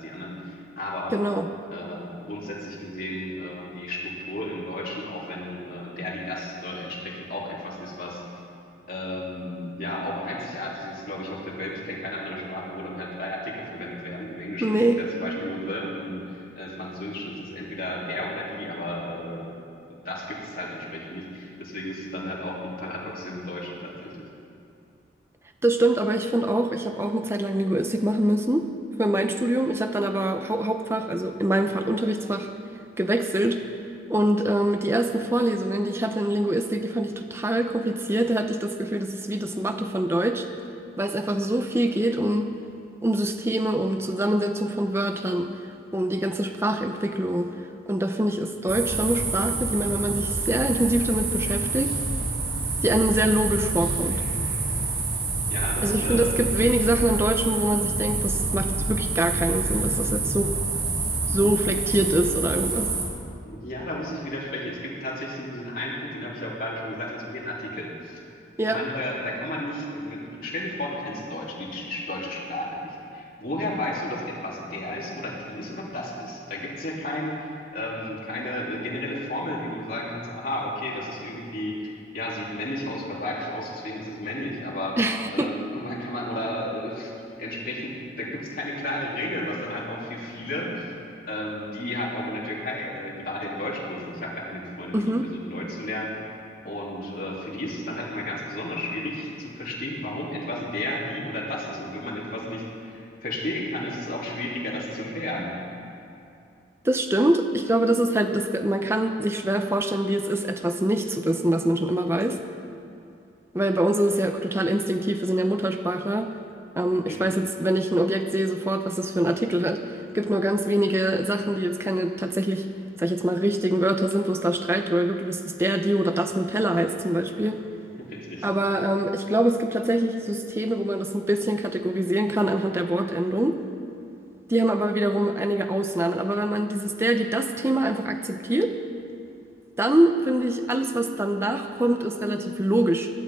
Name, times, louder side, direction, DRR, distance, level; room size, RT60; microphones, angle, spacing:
voice 1, 0.0-1.1 1.7-8.2 8.9-24.2 55.5-56.3 63.4-68.2 68.7-85.0 85.3-87.1 87.4-90.9 91.3-96.1 96.6-105.6 117.1-117.3 128.0-128.5, left 1 dB, 50° left, -4 dB, 3.2 m, -33 dB
voice 2, 1.1-1.5 14.6-15.0 25.6-28.7 29.0-32.5 33.0-33.6 34.1-40.5 41.0-42.5 43.0-45.5 45.9-47.5 47.9-52.0 52.8-54.2 55.8-60.5 61.3-62.9 68.6-68.8 85.0-85.5 94.9-95.3 106.8-112.4 113.5-116.3 116.8-119.8 120.1-122.7 123.0-127.6 128.4-133.6 134.5-138.8 139.8-143.1, right 1 dB, 15° right, 6 dB, 0.7 m, -24 dB
sound 1, 48.7-63.0, right 3 dB, 60° right, 3.9 m, -27 dB
21.5 x 16.0 x 3.7 m, 2.6 s
head